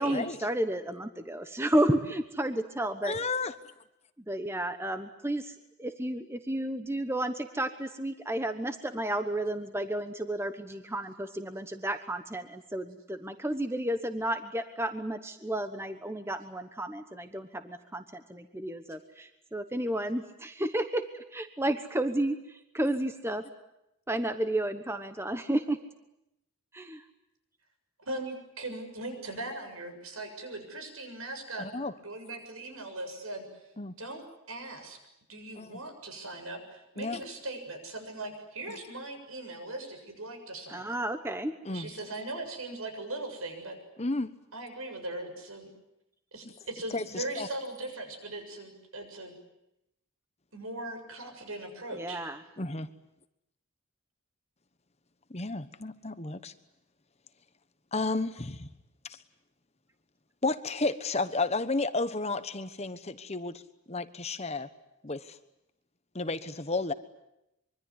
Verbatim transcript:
only right. started it a month ago, so it's hard to tell. But ah. but yeah, um, please, if you if you do go on TikTok this week, I have messed up my algorithms by going to LitRPGCon and posting a bunch of that content, and so the, my cozy videos have not get gotten much love, and I've only gotten one comment, and I don't have enough content to make videos of. So if anyone likes cozy cozy stuff, find that video and comment on it. Um, you can link to that on your site too. And Christine Mascot, oh. going back to the email list, said, mm. don't ask, do you want to sign up? Make yeah. a statement, something like, here's my email list if you'd like to sign up. Ah, okay. Mm. She says, I know it seems like a little thing, but mm. I agree with her. It's a, it's, it's it a very subtle difference, but it's a, it's a more confident approach. Yeah. Mm-hmm. Yeah, that, that works. Um, what tips, are, are there any overarching things that you would like to share with narrators of all levels?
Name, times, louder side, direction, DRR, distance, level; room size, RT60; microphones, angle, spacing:
voice 1, 0.0-3.2 4.3-23.4 24.1-25.8 26.7-27.0 40.7-41.5 51.9-52.4, right 1 dB, 10° right, 8 dB, 1.1 m, -32 dB
voice 2, 3.0-3.5 22.8-23.0 31.6-31.9 33.8-33.9 35.6-35.8 37.0-37.2 41.6-41.9 44.0-44.3 46.9-47.5 52.6-52.9 55.3-56.5 57.9-58.7 59.0-59.2 60.4-63.6 63.9-64.7 65.0-65.4 66.1-66.9, left 3 dB, 30° left, 11 dB, 1.1 m, -32 dB
voice 3, 28.0-31.7 32.0-33.6 34.0-35.0 35.3-41.0 41.7-43.8 44.5-45.7 46.3-49.4 50.5-52.2, right 2 dB, 75° right, 6 dB, 7.1 m, -39 dB
25.0 x 24.0 x 9.7 m, 0.86 s
head